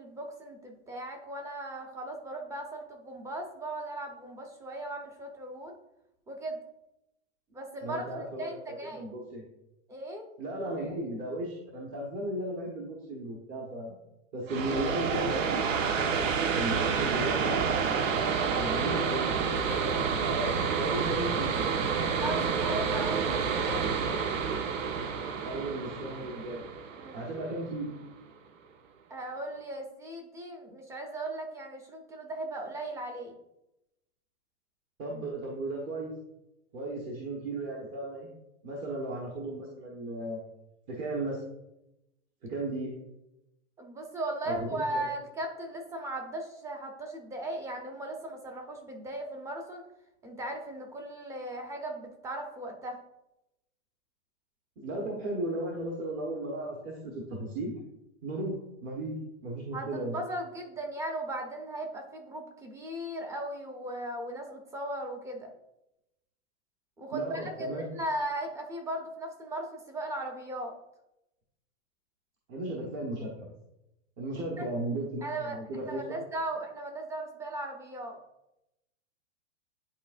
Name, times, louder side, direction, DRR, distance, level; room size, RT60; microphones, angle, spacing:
voice 1, 0.0-5.8 6.3-6.6 7.5-9.1 9.9-10.3 18.5-18.9 22.0-23.9 27.0-27.2 29.1-33.3 43.8-49.8 50.2-53.0 59.7-65.5 67.0-70.7 74.6-74.7 75.2-78.2, right 1 dB, 10° right, 3 dB, 0.7 m, -37 dB
voice 2, 7.8-9.4 10.4-14.0 14.3-15.6 16.5-17.8 18.5-21.5 25.4-26.6 27.1-27.9 35.0-36.1 36.7-38.3 38.6-40.4 40.9-41.4 42.4-42.9 44.4-45.1 54.8-57.7 58.2-59.2 59.4-60.2 67.1-67.9 72.5-73.5 74.2-76.2, right 1 dB, 30° right, -2 dB, 1.1 m, -35 dB
sound 1, 14.5-27.9, right 6 dB, 80° right, 0.9 m, -29 dB
10.5 x 4.3 x 2.5 m, 0.89 s
hypercardioid pair, 150°, 38 cm